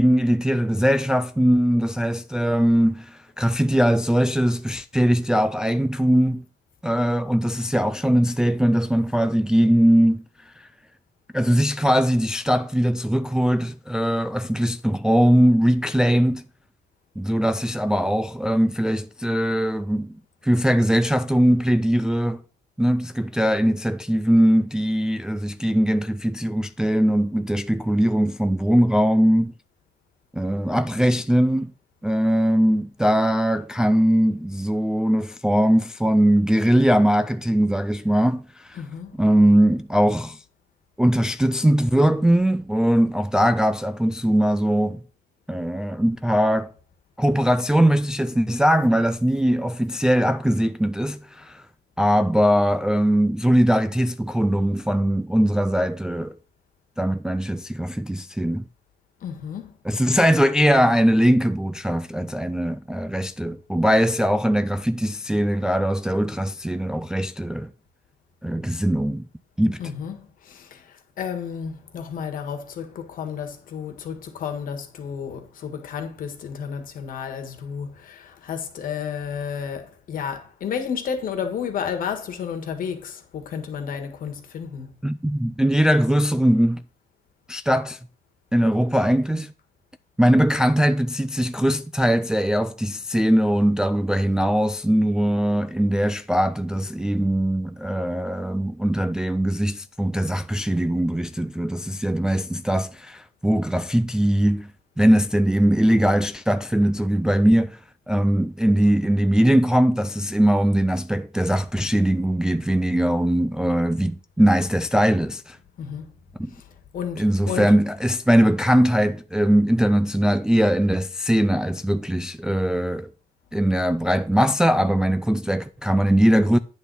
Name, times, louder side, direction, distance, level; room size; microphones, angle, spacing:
voice 1, 0.0-6.4 6.8-10.2 10.6-10.7 11.3-16.4 17.2-20.1 20.4-22.4 22.8-29.5 30.3-31.7 32.0-38.8 39.2-40.4 41.0-45.0 45.5-46.7 47.2-51.6 52.0-56.4 57.0-58.6 59.9-67.7 68.4-69.2 69.6-69.8 85.0-86.8 87.5-88.0 88.5-89.5 90.2-104.7 105.0-107.8 108.1-115.6 116.4-116.5 117.2-123.1 123.5-126.6, equal, 5° right, 0.3 m, -20 dB
voice 2, 38.7-39.2 59.2-59.7 69.8-84.9 115.8-116.1 116.5-117.7, left 7 dB, 55° left, 1.6 m, -32 dB
9.2 x 4.1 x 6.2 m
cardioid pair, 110°, 17 cm